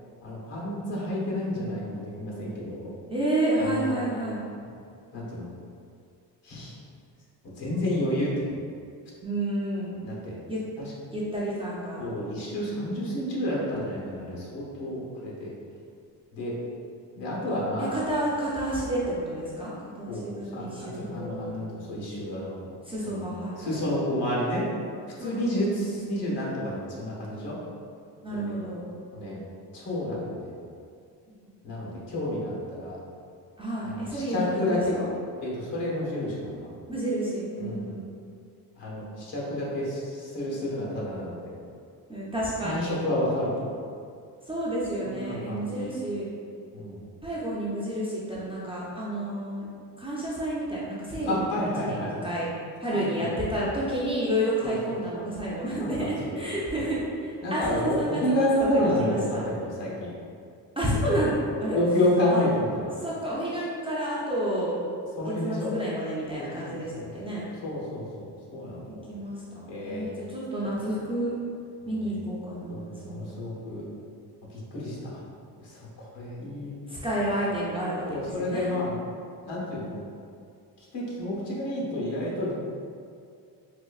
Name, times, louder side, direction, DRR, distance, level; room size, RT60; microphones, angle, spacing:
voice 1, 0.2-2.9 3.6-4.0 4.5-4.8 5.1-5.5 6.4-6.7 7.4-8.5 10.0-10.4 10.8-10.9 12.0-15.5 16.3-16.6 17.2-18.0 20.1-22.6 23.0-23.3 23.6-24.7 25.2-27.6 28.3-28.6 29.1-29.4 29.7-30.5 31.6-33.0 33.8-34.9 35.4-36.7 37.6-37.9 38.8-41.5 42.6-43.7 45.0-45.9 46.7-47.0 51.2-52.3 52.9-53.3 54.6-55.2 55.8-56.5 56.8-56.9 57.4-60.1 61.7-62.9 65.2-65.7 66.4-69.1 69.7-70.1 70.6-70.7 71.8-72.1 72.7-73.8 74.5-75.2 75.6-76.7 78.1-79.0 79.4-80.0 80.8-82.5, left 1 dB, 70° left, -5 dB, 1.2 m, -30 dB
voice 2, 3.1-4.4 9.2-10.1 10.5-10.6 11.1-12.1 17.5-17.6 17.9-19.0 19.3-21.6 22.8-23.8 25.2-26.0 28.2-28.9 33.6-35.1 36.9-38.1 42.1-42.9 44.5-46.3 47.2-49.7 50.0-52.5 52.8-58.5 58.7-59.4 60.8-61.3 61.6-61.8 62.3-62.4 63.0-64.8 65.2-67.5 69.1-71.4 71.9-73.3 76.9-78.1 78.4-78.7, right 1 dB, 15° right, -8 dB, 0.3 m, -30 dB
4.2 x 2.5 x 2.3 m, 2.4 s
cardioid pair, 140°, 43 cm